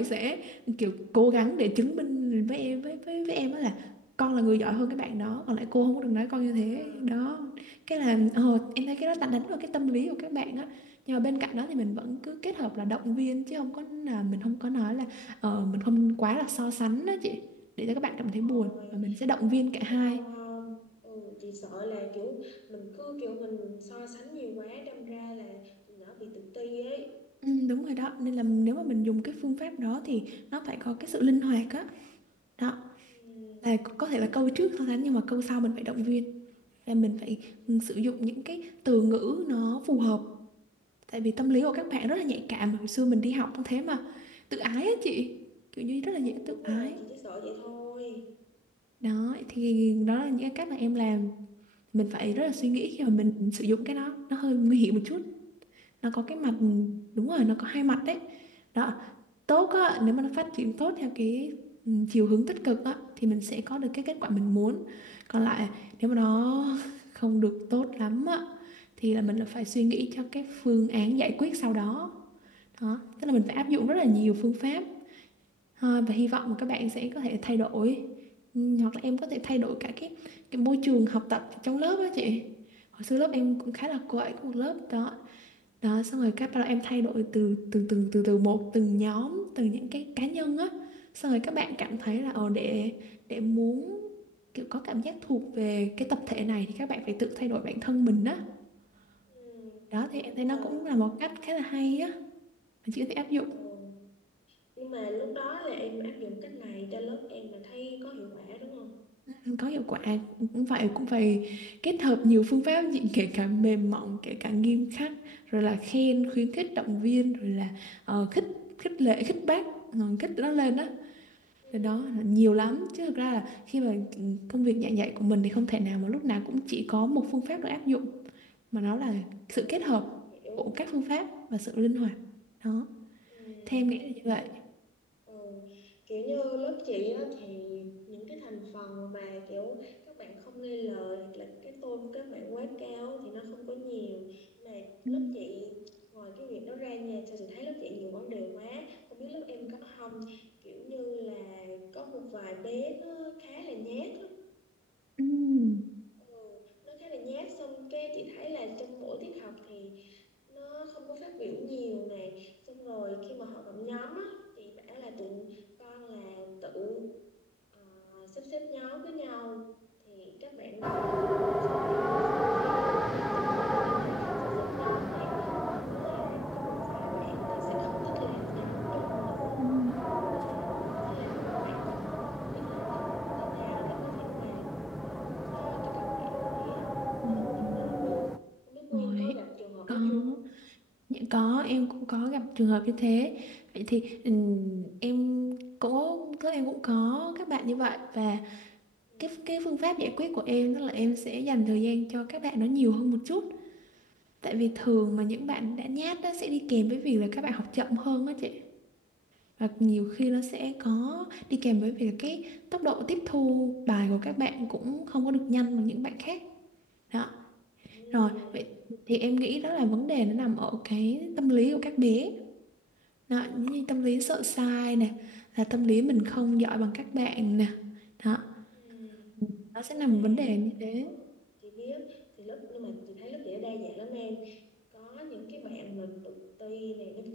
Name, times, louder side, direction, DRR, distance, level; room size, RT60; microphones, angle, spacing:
voice 1, 0.0-3.9 4.2-10.7 11.1-17.4 17.8-20.2 27.4-31.9 32.6-32.8 33.6-36.3 36.9-40.2 41.1-45.3 45.8-47.0 49.0-51.3 51.9-55.2 56.0-58.2 58.7-59.1 59.5-61.5 61.9-72.1 72.8-74.9 75.1-75.2 75.8-78.0 78.5-82.4 82.9-85.5 85.8-90.7 91.1-94.1 94.5-98.4 99.9-102.2 102.8-103.5 109.4-118.5 118.8-119.6 119.9-120.9 121.7-128.0 128.7-130.0 130.8-132.1 132.6-132.9 133.7-134.4 145.1-145.3 155.2-155.8 179.6-180.0 187.2-187.9 188.9-189.3 189.9-190.4 191.1-198.7 199.2-203.5 204.4-208.5 209.6-216.4 217.1-217.3 218.1-218.6 219.1-222.3 223.3-227.8 228.2-228.5 229.4-231.1, right 1 dB, 40° right, 8 dB, 2.0 m, -28 dB
voice 2, 6.5-7.1 18.4-19.2 19.9-20.8 21.0-27.1 33.1-33.8 46.2-48.2 56.1-56.6 69.2-69.3 83.3-83.4 91.9-92.4 99.3-100.9 103.5-103.9 104.5-108.9 121.6-122.1 129.5-130.0 130.3-130.7 133.3-133.9 134.4-134.5 135.3-145.8 146.1-154.3 156.2-167.1 167.7-169.6 170.0-172.3 172.6-179.6 180.3-181.9 182.2-184.6 185.0-188.2 188.7-190.3 199.1-199.3 209.7-209.8 217.9-218.6 228.7-229.3 229.9-230.4 231.0-231.3 231.6-234.6 234.9-237.3, left 1 dB, 30° left, 5 dB, 6.7 m, -41 dB
sound 1, 170.8-188.4, equal, ahead, 1.0 m, -33 dB
30.0 x 21.5 x 7.0 m, 0.78 s
head